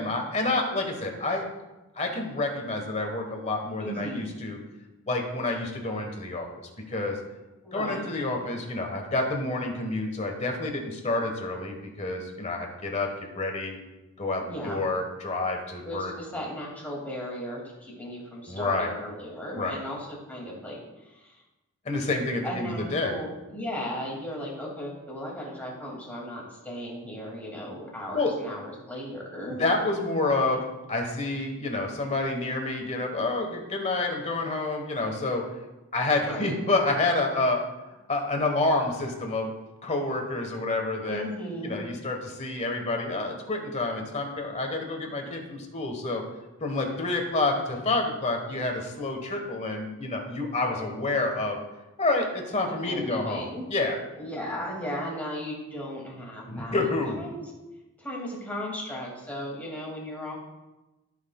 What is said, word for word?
I and I like I said, I I can recognize that I work a lot more than I used to, like when I used to go into the office because going into Right. the office, you know, I've got the morning commute, so I definitely didn't start as early because, you know, I had to get up, get ready, go out the Yeah. door, drive to There's work. just that natural barrier to keeping you from starting Right, earlier right. and also kind of like And the same thing at the a end of the day. natural yeah, you're like, "Okay, well, I gotta drive home, so I'm not staying here, you know, hours Well, and hours later." that was more of I see, you know, somebody near me get up, "Oh, good good night, I'm going home," you know, so I had Right. people I had a a a an alarm system of coworkers or whatever that, you know, Mhm. you start to see everybody, "Oh, it's quitting time, it's time to go I gotta go get my kid from school," so from, like, three o'clock to five o'clock, you had a slow trickle and, you know, you I was aware of, "Alright, it's time for me to People go home." leaving. Yeah. Yeah, yeah, now you don't have that, and No. time is time is a construct, so, you know, when you're all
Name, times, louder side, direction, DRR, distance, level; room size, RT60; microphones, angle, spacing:
voice 1, 0.0-1.5 1.9-4.6 5.1-6.5 6.9-7.2 7.7-13.1 13.3-13.8 14.2-16.1 18.5-18.9 19.5-19.8 21.8-23.1 28.1-28.3 29.5-30.6 30.9-35.4 35.9-37.6 38.1-39.5 39.8-41.2 41.6-46.2 46.6-51.6 52.0-53.9 56.5-57.3, left 2 dB, 30° left, 2 dB, 1.3 m, -28 dB
voice 2, 3.8-4.3 7.6-8.0 14.4-14.8 15.8-21.4 22.4-29.6 36.3-36.5 41.1-41.8 52.6-53.7 54.2-56.9 57.2-57.5 58.0-60.3, equal, 10° left, -4 dB, 2.5 m, -36 dB
15.5 x 5.7 x 2.4 m, 1.0 s
head